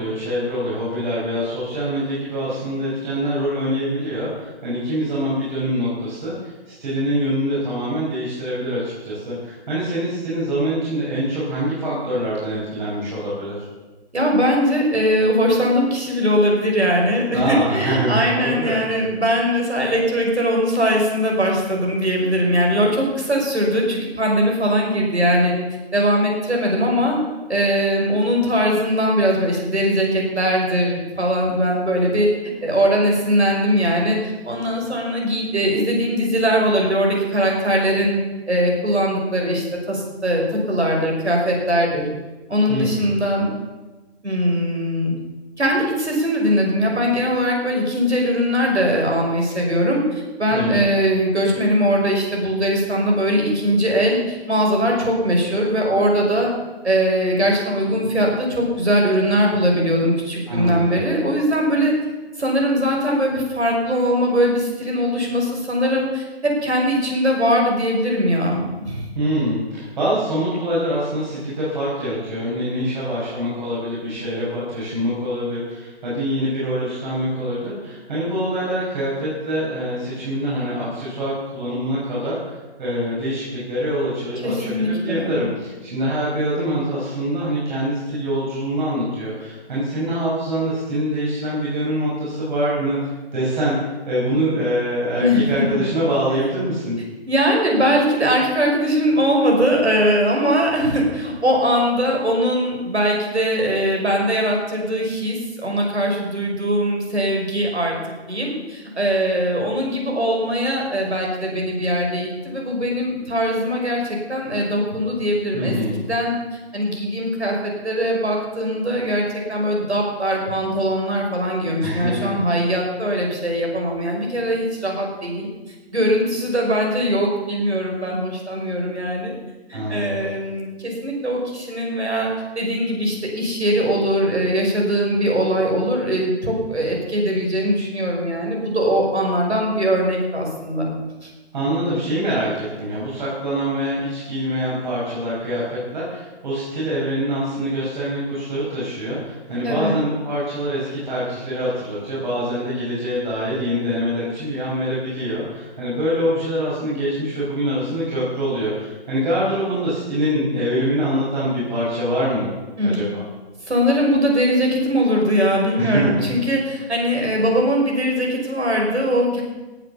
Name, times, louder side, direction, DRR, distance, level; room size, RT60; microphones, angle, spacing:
voice 1, 0.0-13.7 17.3-18.7 42.7-43.2 50.5-50.8 60.5-61.0 69.1-93.8 94.1-97.0 115.5-116.0 121.8-122.3 129.7-130.3 141.5-162.5 162.8-163.2 165.7-166.3, equal, 45° right, -8 dB, 5.7 m, -24 dB
voice 2, 14.1-25.5 25.9-27.2 27.5-32.3 32.6-38.2 38.5-42.1 42.5-43.5 44.2-45.1 45.6-56.5 56.8-61.9 62.4-69.1 84.4-85.4 95.2-95.9 96.3-96.5 97.3-108.0 108.3-115.7 116.0-116.3 116.7-125.5 125.9-129.3 129.7-132.3 132.5-140.9 141.2-141.3 149.6-150.0 162.8-163.0 163.7-169.4, equal, 85° right, 0 dB, 5.8 m, -20 dB
17.5 x 8.5 x 7.1 m, 1.2 s
figure-of-eight pair, 150°, 33 cm